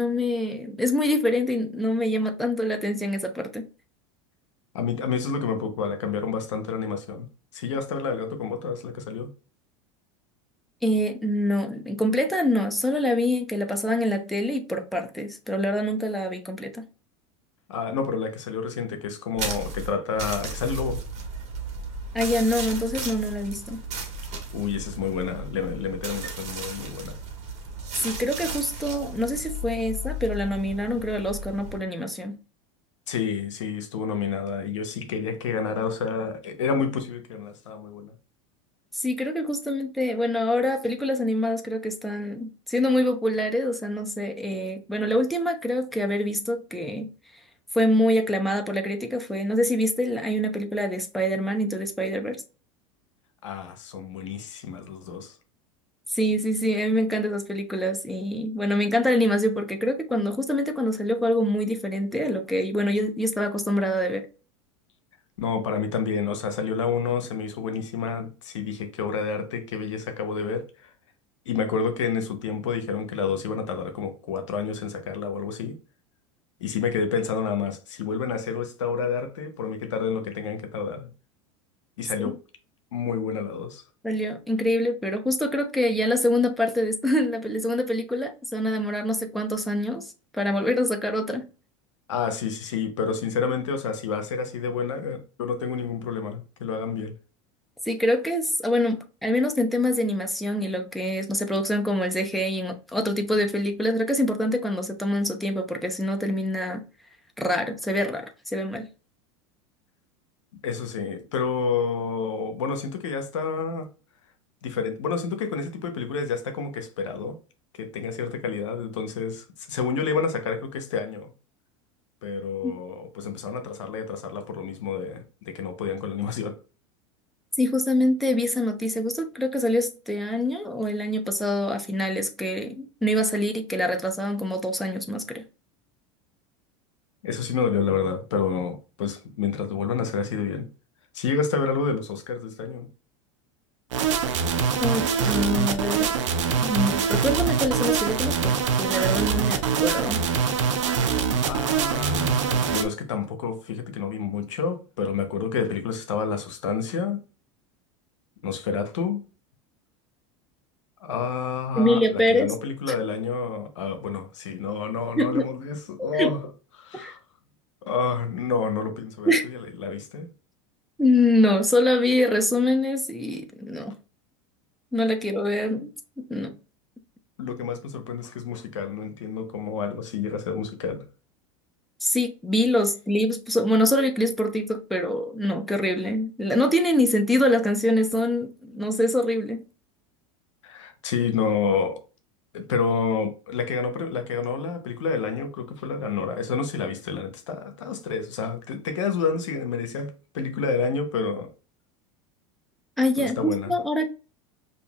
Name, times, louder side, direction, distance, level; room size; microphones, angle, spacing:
voice 1, 0.0-3.7 10.8-16.9 22.1-23.8 28.0-32.4 38.9-47.1 47.7-52.4 56.1-64.3 84.0-91.5 97.9-106.8 107.4-108.9 122.6-122.7 127.6-135.4 144.8-146.2 146.6-150.3 161.7-162.5 162.9-163.0 165.2-165.5 166.1-166.3 166.9-167.1 169.3-169.4 171.0-174.0 174.9-175.9 176.2-176.6 182.0-189.6 203.0-204.1, left 1 dB, ahead, 0.7 m, -25 dB
voice 2, 4.7-7.3 7.5-9.3 17.7-21.0 24.5-27.2 33.1-38.1 53.4-55.3 65.4-70.9 71.5-75.8 76.6-81.1 82.0-82.4 82.9-83.8 92.1-97.1 110.6-113.9 114.6-117.4 117.8-121.3 122.2-126.6 137.2-140.7 141.1-142.9 151.5-157.2 158.4-159.2 161.0-166.5 166.8-167.2 167.8-170.3 177.4-181.1 190.6-192.0 192.5-201.5 203.2-203.7, left 6 dB, 85° left, 0.8 m, -29 dB
sound 1, 19.4-31.8, right 2 dB, 45° right, 1.4 m, -35 dB
sound 2, 143.9-152.8, right 6 dB, 85° right, 0.7 m, -24 dB
5.3 x 2.6 x 2.3 m
hypercardioid pair, 100°, 15 cm